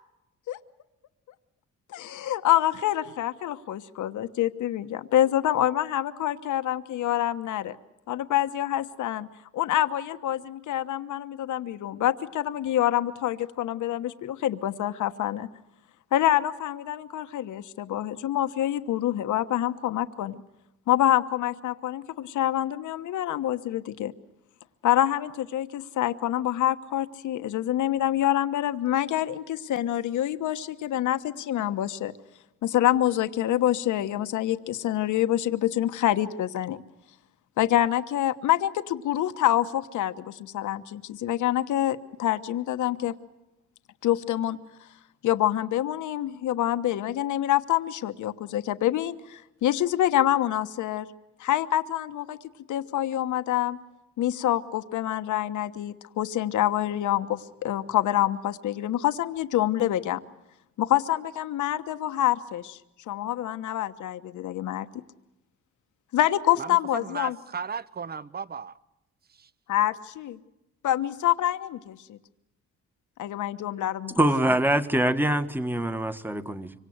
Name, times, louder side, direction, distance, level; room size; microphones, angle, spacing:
voice 1, 1.9-7.8 8.1-9.3 9.5-15.5 16.1-20.3 20.9-24.1 24.8-32.1 32.6-36.8 37.6-43.1 44.0-44.6 45.2-51.1 51.4-52.4 52.7-53.8 54.2-60.2 60.8-62.8 63.1-64.9 66.1-67.3 69.7-70.4 70.8-72.2 73.2-74.1, left 12 dB, 75° left, 1.2 m, -26 dB
voice 2, 66.6-68.8 69.3-69.5, right 6 dB, 30° right, 0.9 m, -36 dB
voice 3, 74.1-76.7, right 1 dB, 5° right, 1.5 m, -24 dB
25.5 x 25.0 x 8.0 m
cardioid pair, 90°, 30 cm